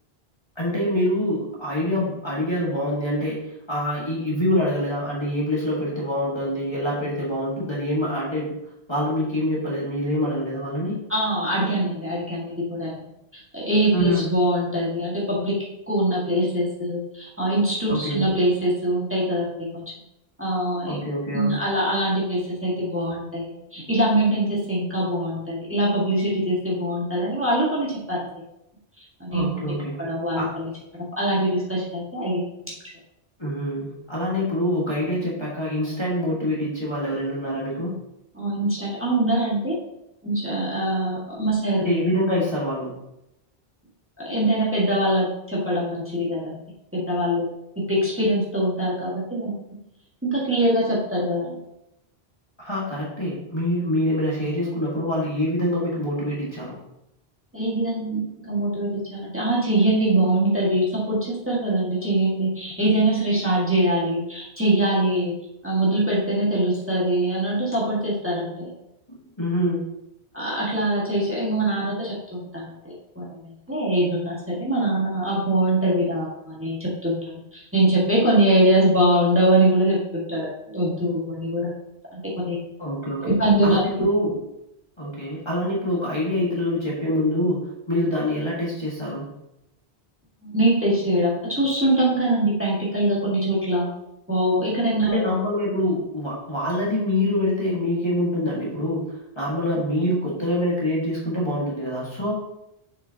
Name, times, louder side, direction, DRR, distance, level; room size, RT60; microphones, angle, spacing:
voice 1, 0.6-3.4 3.7-8.5 8.9-11.0 13.9-14.3 17.9-18.2 20.8-21.5 29.3-29.9 30.4-30.5 33.4-38.0 41.8-42.9 52.6-56.8 69.1-69.9 82.8-83.3 83.6-84.4 85.0-87.6 87.9-89.3 95.0-99.0 99.3-102.4, left 1 dB, 25° left, -6 dB, 1.7 m, -25 dB
voice 2, 11.1-12.9 13.3-15.6 15.9-19.8 20.4-21.0 21.3-28.3 29.2-29.5 30.0-30.7 31.0-32.5 38.3-39.8 40.2-41.9 44.2-46.6 46.9-49.6 50.2-51.6 57.5-65.3 65.6-68.7 70.3-81.7 82.1-82.6 83.2-84.1 90.4-93.9 94.3-95.2, right 1 dB, 10° right, -6 dB, 1.7 m, -23 dB
7.0 x 6.7 x 2.8 m, 0.85 s
omnidirectional pair, 1.1 m